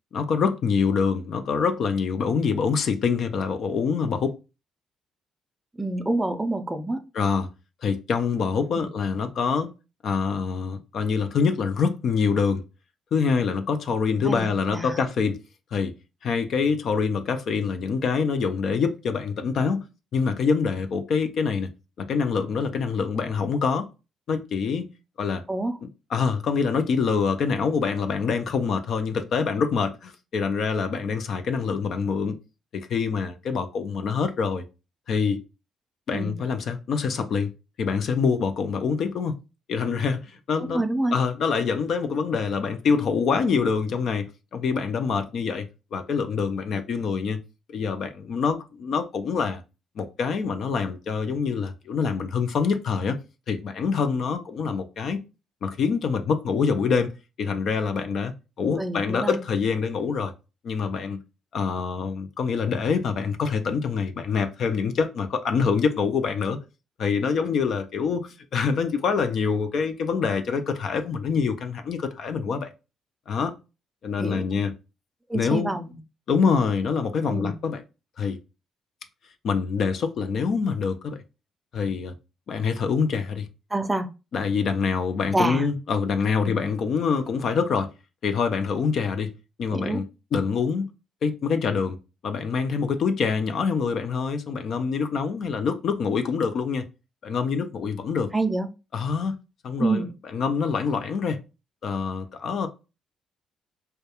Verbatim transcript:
Nó có rất nhiều đường, nó có rất là nhiều bạn uống gì? Bạn uống xì tinh hay là bạn uống, ơ, bò húc? Ừm, uống bò uống bò cụng á. Rồi, thì trong bò húc á Ừm. là nó có, ờ, coi như là thứ nhất là rất nhiều đường, thứ hai là nó có taurine, thứ Ây ba là nó có chà! caffeine. Thì hai cái taurine và caffeine là những cái nó dùng để giúp cho bạn tỉnh táo, nhưng mà cái vấn đề của cái cái này nè, là cái năng lượng đó là cái năng lượng bạn hổng có, nó chỉ, gọi là Ủa? ừm, ờ, có nghĩa là nó chỉ lừa cái não của bạn là bạn đang không mệt thôi, nhưng thực tế bạn rất mệt, thì thành ra là bạn đang xài cái năng lượng mà bạn mượn. Thì khi mà cái bò cụng mà nó hết rồi thì bạn Ừm. phải làm sao? Nó sẽ sập liền, thì bạn sẽ mua bò cụng bạn uống tiếp, đúng hông? Thì thành ra nó Đúng nó rồi, đúng rồi. ờ, nó lại dẫn tới một cái vấn đề là bạn tiêu thụ quá nhiều đường trong ngày, trong khi bạn đã mệt như vậy và cái lượng đường bạn nạp vô người nha, bây giờ bạn nó nó cũng là một cái mà nó làm cho, giống như là, kiểu, nó làm mình hưng phấn nhất thời á, thì bản thân nó cũng là một cái mà khiến cho mình mất ngủ vào buổi đêm. Thì thành ra là bạn đã ngủ Ôi, bạn đã ít thời gian để ngủ rồi, nhưng mà bạn, ờ, có nghĩa là để mà bạn có thể tỉnh trong ngày, bạn nạp thêm những chất mà có ảnh hưởng giấc ngủ của bạn nữa, thì nó giống như là, kiểu, nó ch quá là nhiều cái cái vấn đề cho cái cơ thể của mình, nó nhiều căng thẳng cho cơ thể mình quá bạn. Đó, cho nên là Hiểu, nha, bị xoay nếu vòng. đúng rồi, nó là một cái vòng lặp Ừm. á bạn, thì mình đề xuất là nếu mà được á bạn, thì, ờ, bạn hãy thử uống trà đi. Sao, sao? Tại vì đằng nào bạn Trà. cũng ừ, đằng nào thì bạn cũng, ơ, cũng phải thức rồi, thì thôi bạn thử uống trà đi, nhưng mà bạn Hiểu. đừng uống cái mấy cái trà đường, mà bạn mang theo một cái túi trà nhỏ theo người bạn thôi, xong bạn ngâm với nước nóng hay là nước nước nguội cũng được luôn nha, bạn ngâm với nước nguội vẫn được. Hay vậy? Đó, xong rồi Ừm. bạn ngâm nó loãng loãng ra, ờ, cỡ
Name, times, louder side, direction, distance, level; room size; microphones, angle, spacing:
voice 1, 0.1-4.4 7.1-7.5 7.8-9.7 10.0-12.6 13.1-15.4 15.7-15.9 16.2-19.9 20.1-21.7 22.0-23.9 24.3-24.9 25.2-25.4 25.8-32.4 32.7-34.6 35.1-35.4 36.1-37.5 37.8-39.4 39.7-40.8 41.1-47.4 47.7-49.6 50.0-53.2 53.5-55.2 55.6-57.1 57.4-60.3 60.6-61.2 61.5-66.6 67.0-72.7 73.3-73.6 74.0-74.7 75.3-75.7 76.3-77.8 78.2-78.4 79.4-81.2 81.7-82.1 82.5-83.5 84.3-87.9 88.2-90.0 90.3-90.9 91.2-92.0 92.2-96.9 97.2-98.3 98.9-99.4 99.6-100.0 100.3-101.4 101.8-102.7, left 5 dB, 65° left, 0.3 m, -25 dB
voice 2, 5.8-7.0 8.8-8.9 14.3-15.0 25.5-25.8 36.1-36.4 40.7-41.1 58.8-59.4 74.1-74.4 75.3-76.0 77.3-77.5 83.7-84.1 85.3-85.7 86.4-86.7 89.7-90.0 98.3-98.7 99.8-100.1, right 2 dB, 15° right, 0.4 m, -27 dB
2.3 x 2.1 x 2.8 m
cardioid pair, 90°, 0 cm